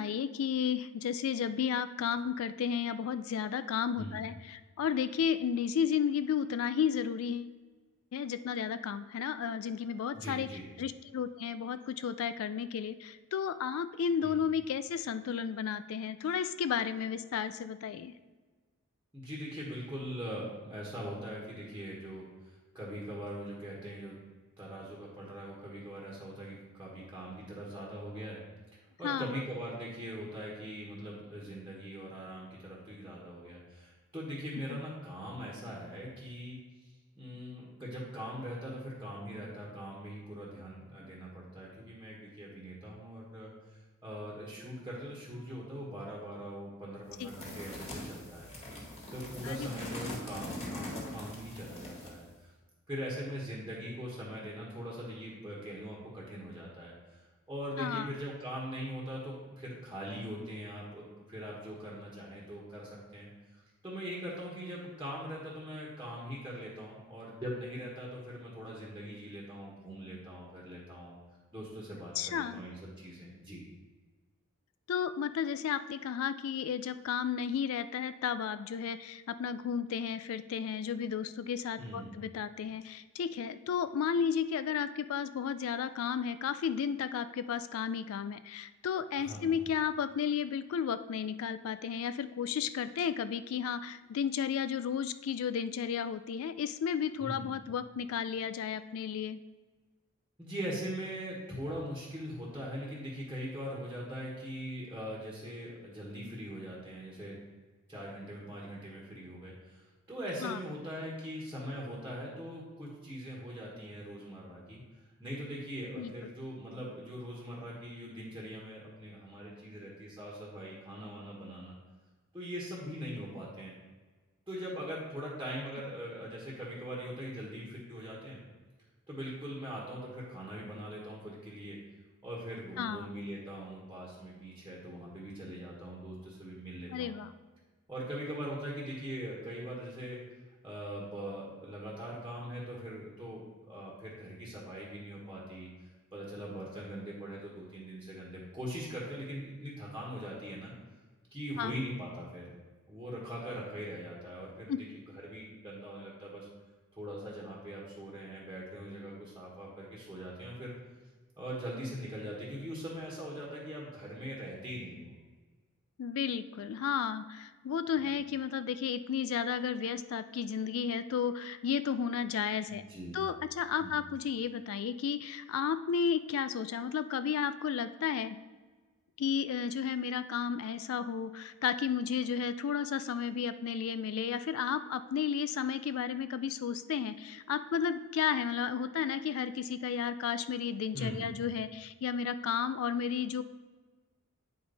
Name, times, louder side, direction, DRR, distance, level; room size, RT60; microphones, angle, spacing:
voice 1, 0.0-7.5 8.1-10.5 10.8-18.1 29.0-29.4 34.7-34.8 47.2-47.3 49.4-49.7 57.8-58.1 72.2-72.6 74.9-99.4 110.4-110.6 115.9-116.1 132.8-133.1 136.9-137.3 151.6-151.7 154.7-154.8 166.0-172.8 173.1-178.4 179.2-193.4, left 7 dB, 75° left, 13 dB, 0.3 m, -33 dB
voice 2, 10.1-10.7 14.2-14.4 19.1-24.1 24.6-28.4 28.7-36.9 37.2-48.5 49.1-52.5 52.9-71.2 71.5-73.6 81.8-82.1 89.2-89.5 97.2-97.5 100.4-107.4 107.9-114.8 115.2-121.7 122.3-123.7 124.5-128.4 129.1-131.8 132.2-137.2 137.9-140.2 140.6-145.7 146.1-150.7 151.3-152.5 152.9-154.9 155.1-156.5 156.9-160.7 161.4-165.1 168.0-168.2 172.7-173.2 173.8-173.9 190.9-191.3, equal, 10° right, -5 dB, 1.4 m, -42 dB
sound 1, 47.2-52.2, left 1 dB, 30° left, 1.8 m, -42 dB
8.6 x 5.2 x 4.0 m, 1.3 s
head